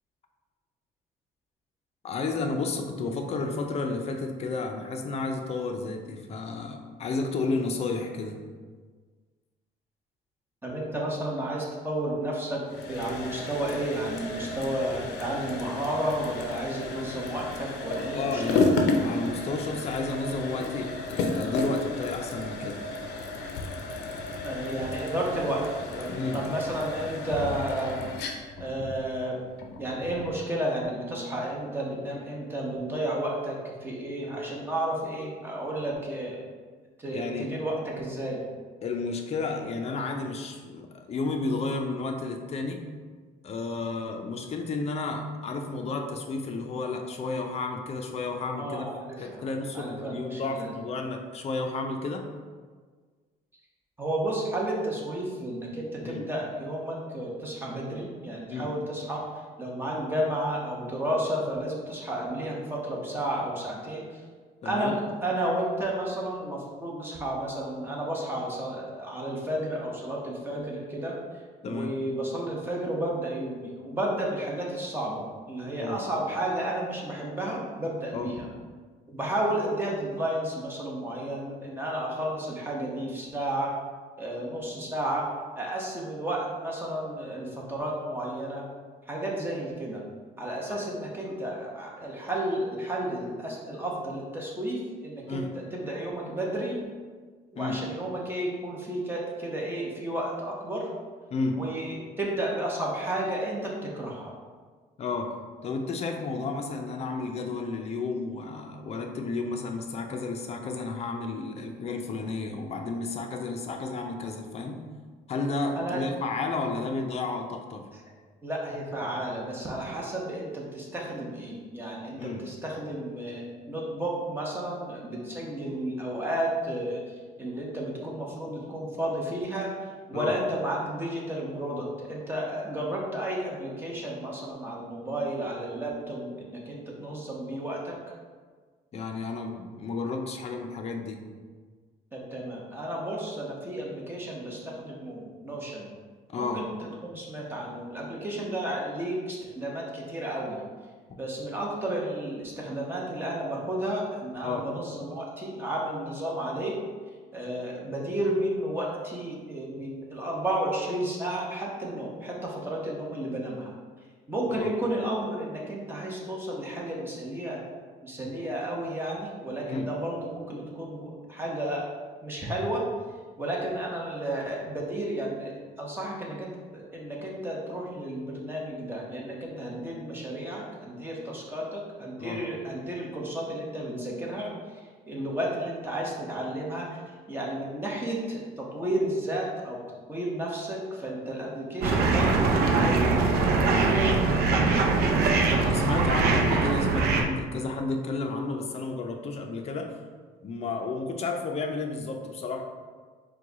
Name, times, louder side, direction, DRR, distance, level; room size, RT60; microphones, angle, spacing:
voice 1, 2.0-8.4 18.1-18.7 19.0-22.8 26.1-26.4 37.1-37.5 38.8-42.8 43.4-48.9 49.2-52.3 56.0-56.2 58.5-58.7 64.6-65.0 71.6-71.9 75.8-76.0 78.1-78.4 90.7-90.8 95.3-95.5 97.6-97.8 101.3-101.6 105.0-105.3 105.6-114.8 115.3-117.9 122.2-122.5 130.1-130.3 138.9-141.3 146.3-146.6 154.4-154.6 164.5-164.7 169.6-169.9 182.2-182.4 195.5-199.9 200.4-202.6, left 3 dB, 40° left, 4 dB, 0.5 m, -32 dB
voice 2, 10.6-12.6 12.9-18.7 24.4-25.7 25.9-28.0 28.6-29.4 29.8-36.4 37.0-38.4 48.6-49.4 49.7-50.7 54.0-59.2 59.6-64.2 64.6-64.9 65.2-71.1 71.6-78.5 79.1-83.7 84.2-85.3 85.6-88.6 89.1-90.0 90.4-96.8 97.5-100.8 101.5-104.3 113.7-113.8 115.8-116.0 117.9-118.0 118.4-127.0 127.4-129.7 130.1-138.0 142.1-145.9 146.4-150.6 151.2-156.7 157.3-163.7 164.3-167.6 168.0-171.8 172.2-172.8 173.4-184.8 185.1-186.9 187.3-189.8 190.1-192.3 192.8-194.2 194.5-195.0, right 1 dB, 15° right, -3 dB, 0.9 m, -32 dB
sound 1, 12.7-30.4, left 3 dB, 85° left, 0.6 m, -32 dB
sound 2, 191.8-197.2, right 3 dB, 70° right, 0.5 m, -22 dB
4.5 x 2.3 x 3.8 m, 1.5 s
cardioid pair, 110°, 17 cm